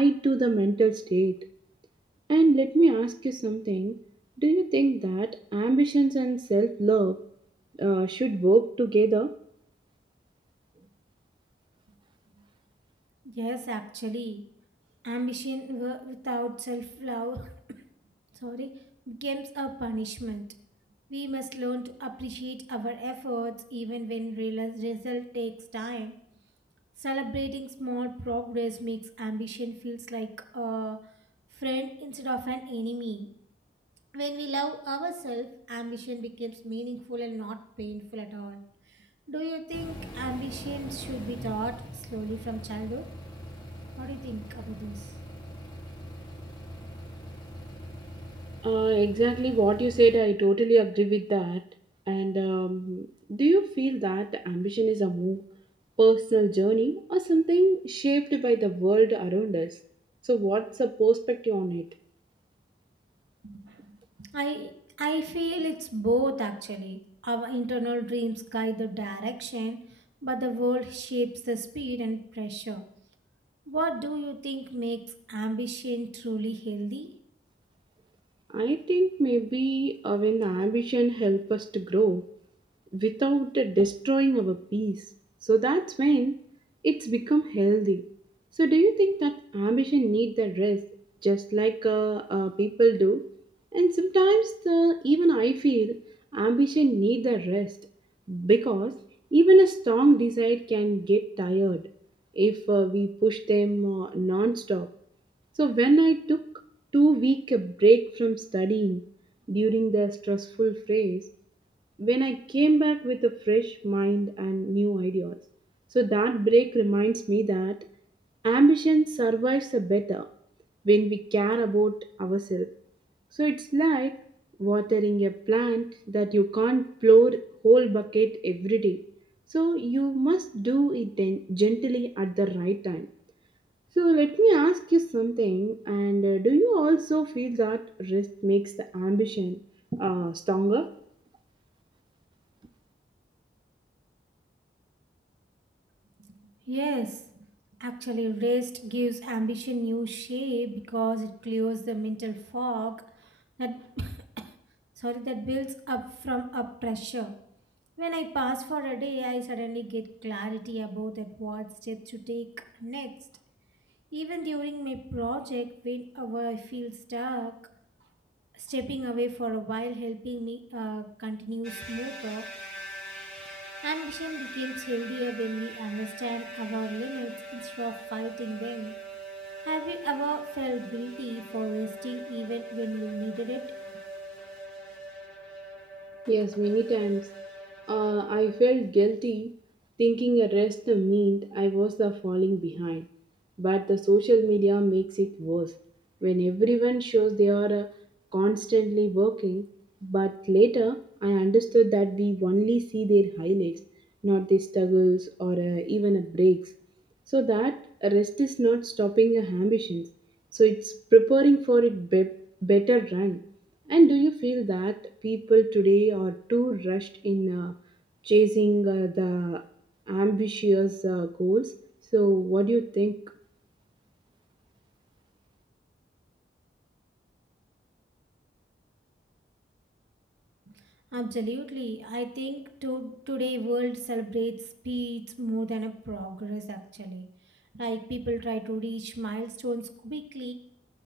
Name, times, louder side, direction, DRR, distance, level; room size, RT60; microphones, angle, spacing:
voice 1, 0.0-1.4 2.3-4.0 4.4-7.2 7.8-9.3 48.6-51.6 52.1-55.4 56.0-59.7 60.3-61.9 78.5-82.2 82.9-85.0 85.4-86.4 86.8-88.0 88.6-90.8 91.2-93.2 93.7-96.0 96.3-97.7 98.3-99.0 99.3-101.8 102.4-104.9 105.6-106.4 106.9-109.0 109.5-111.2 112.0-115.4 115.9-117.8 118.4-120.3 120.9-122.7 123.4-124.2 124.6-129.0 129.5-133.1 134.0-139.6 139.9-140.9 186.3-187.2 187.9-189.5 190.0-193.1 193.6-195.7 196.2-197.9 198.3-199.7 200.0-203.8 204.2-206.6 207.3-210.1 210.5-212.3 212.6-213.4 213.9-215.0 215.2-217.7 218.3-219.6 220.1-221.7 222.1-223.2, right 2 dB, 25° right, 9 dB, 0.3 m, -23 dB
voice 2, 13.4-14.4 15.0-17.5 18.4-18.7 19.1-20.4 21.1-26.1 27.0-31.0 31.6-33.3 34.1-38.6 39.3-41.8 42.1-43.1 44.0-45.1 63.4-63.8 64.2-64.7 65.0-67.0 67.2-69.8 70.2-72.8 73.7-75.0 75.3-77.1 146.3-146.4 146.7-147.4 147.8-153.0 153.6-154.5 155.0-157.3 158.0-162.5 162.8-163.1 164.1-167.5 168.5-172.4 173.8-178.9 179.6-183.6 231.1-237.2 237.7-240.5, right 1 dB, 85° right, 6 dB, 1.2 m, -32 dB
sound 1, 39.7-50.2, equal, 25° left, 1.8 m, -42 dB
sound 2, 171.6-188.7, right 1 dB, 5° left, 2.4 m, -42 dB
19.5 x 6.5 x 4.3 m, 0.73 s
head